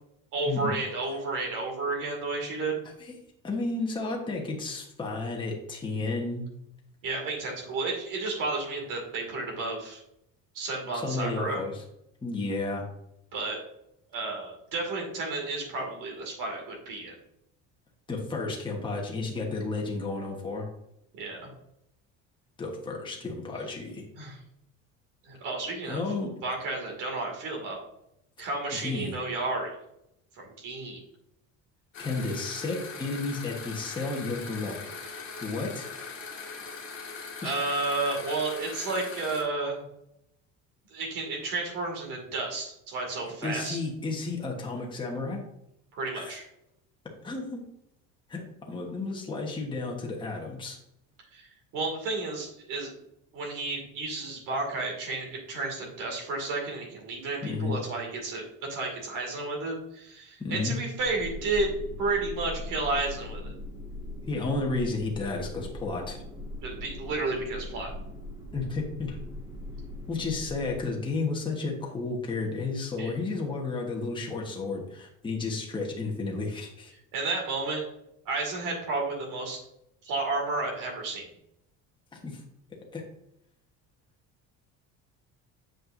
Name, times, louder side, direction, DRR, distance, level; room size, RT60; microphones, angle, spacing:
voice 1, 0.3-2.8 7.0-10.0 10.5-11.6 13.3-13.6 14.1-17.1 21.1-21.5 24.2-24.4 25.2-26.0 26.4-27.8 28.4-29.7 30.4-31.0 37.4-39.8 40.9-43.8 45.9-46.5 51.3-51.5 51.7-52.9 53.3-58.4 58.7-63.5 66.6-67.9 73.0-73.1 77.1-77.8 78.3-79.6 80.0-81.3, right 3 dB, 65° right, -1 dB, 2.3 m, -32 dB
voice 2, 3.4-6.5 10.9-11.8 12.2-12.8 18.1-20.7 22.6-24.0 25.9-26.3 28.7-29.2 32.0-34.9 35.4-35.9 37.4-37.6 43.4-45.4 46.1-46.3 47.2-47.6 48.3-48.4 48.7-50.8 57.4-57.8 60.4-60.8 64.3-66.2 68.5-69.2 70.1-76.9 82.2-82.4 82.9-83.0, left 3 dB, 15° left, -1 dB, 1.2 m, -32 dB
sound 1, 31.9-39.4, left 4 dB, 35° left, 2.0 m, -40 dB
sound 2, 61.0-70.8, left 1 dB, 15° right, 1.8 m, -40 dB
7.5 x 5.4 x 2.6 m, 0.80 s
cardioid pair, 125°, 34 cm